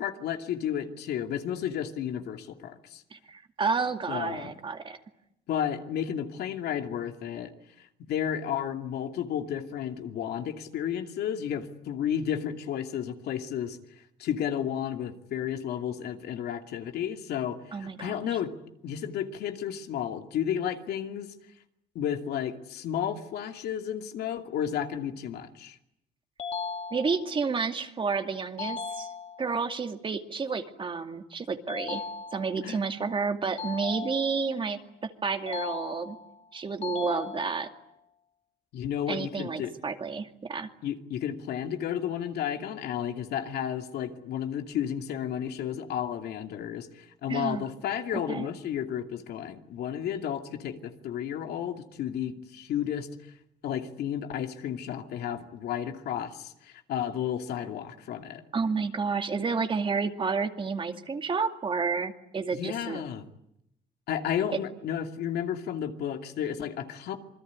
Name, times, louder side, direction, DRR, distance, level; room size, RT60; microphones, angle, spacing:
voice 1, 0.0-3.0 4.1-4.5 5.5-7.5 7.8-13.8 14.2-18.5 18.8-21.3 21.9-25.8 32.6-32.8 38.7-39.7 40.8-53.1 53.6-58.4 62.5-63.2 64.1-67.2, left 9 dB, 70° left, 5 dB, 2.6 m, -32 dB
voice 2, 3.1-5.0 17.7-18.4 26.9-29.1 29.4-32.0 32.3-36.2 36.5-37.7 39.1-40.7 47.3-47.6 48.3-48.5 58.5-63.0 64.5-64.6, right 5 dB, 30° right, 6 dB, 2.4 m, -30 dB
sound 1, 26.4-27.4 28.6-29.6 31.7-32.7 33.6-34.6 35.5-36.4 36.8-37.8, left 5 dB, 40° left, 2.5 m, -37 dB
27.5 x 21.5 x 9.6 m, 0.79 s
cardioid pair, 110°, 17 cm